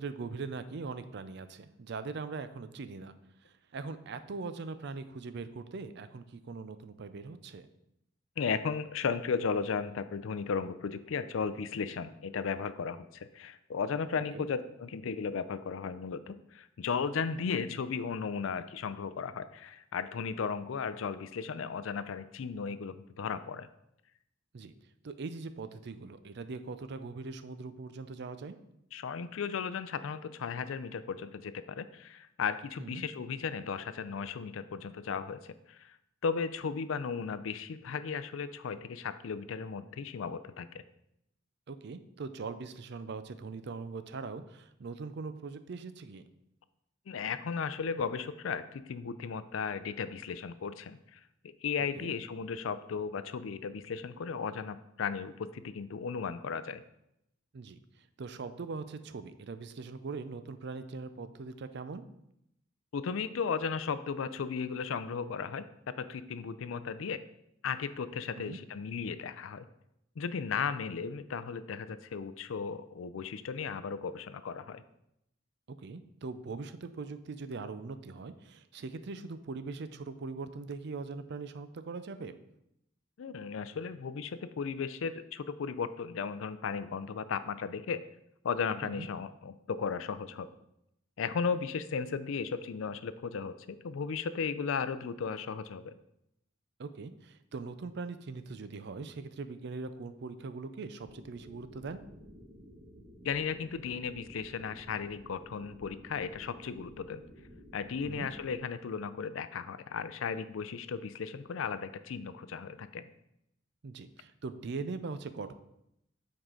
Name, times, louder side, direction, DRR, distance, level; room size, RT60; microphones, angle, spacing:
voice 1, 0.0-3.1 3.4-7.7 14.3-14.5 24.5-24.7 25.0-28.6 32.8-33.0 41.7-46.2 52.0-52.1 57.5-57.8 58.2-62.0 68.3-68.6 75.7-82.4 88.8-89.1 96.8-102.0 108.0-108.3 113.8-115.5, right 4 dB, 60° right, 11 dB, 0.5 m, -41 dB
voice 2, 8.4-23.7 28.9-36.0 36.2-40.7 47.1-56.8 62.9-65.7 66.0-67.2 67.6-69.7 70.2-74.8 83.2-88.0 88.4-90.5 91.2-96.0 103.2-107.2 107.7-113.1, left 6 dB, 85° left, 13 dB, 0.4 m, -35 dB
sound 1, 101.0-108.6, equal, 35° right, 1.8 m, -53 dB
7.3 x 4.8 x 3.7 m, 0.81 s
head